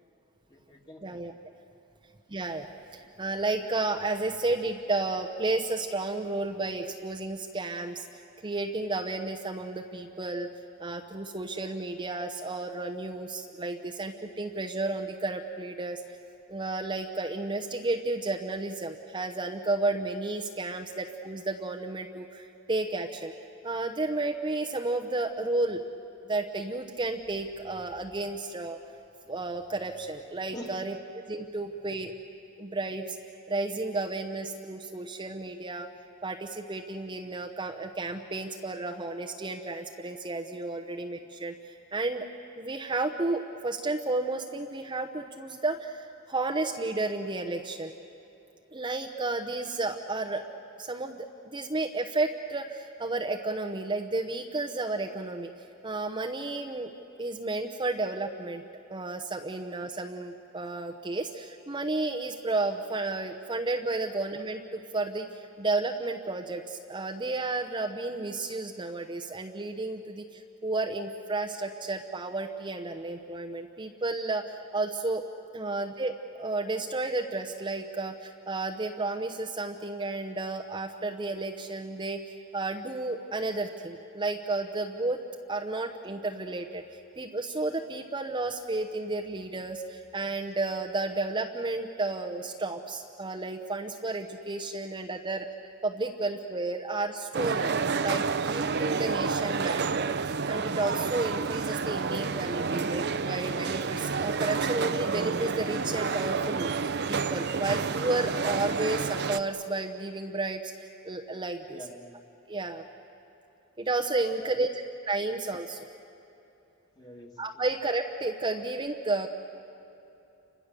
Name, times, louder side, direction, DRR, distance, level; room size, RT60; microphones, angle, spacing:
voice 1, 0.5-1.2 30.5-31.0 111.7-112.4 114.3-114.7 117.0-117.6, left 1 dB, 20° left, 1 dB, 2.4 m, -46 dB
voice 2, 1.0-1.3 2.3-8.1 8.4-10.5 10.8-16.2 16.5-23.3 23.6-25.8 26.3-28.8 29.3-30.9 31.3-32.1 32.6-33.2 33.5-35.9 36.2-42.3 42.6-47.9 48.7-50.4 50.8-55.5 55.8-56.9 57.2-58.6 58.9-75.2 75.5-85.2 85.5-86.8 87.2-111.8 112.5-112.8 113.8-115.8 117.4-119.3, right 2 dB, 25° right, 3 dB, 0.9 m, -32 dB
sound 1, 97.3-109.4, right 5 dB, 55° right, 0.7 m, -29 dB
30.0 x 26.0 x 6.8 m, 2.9 s
head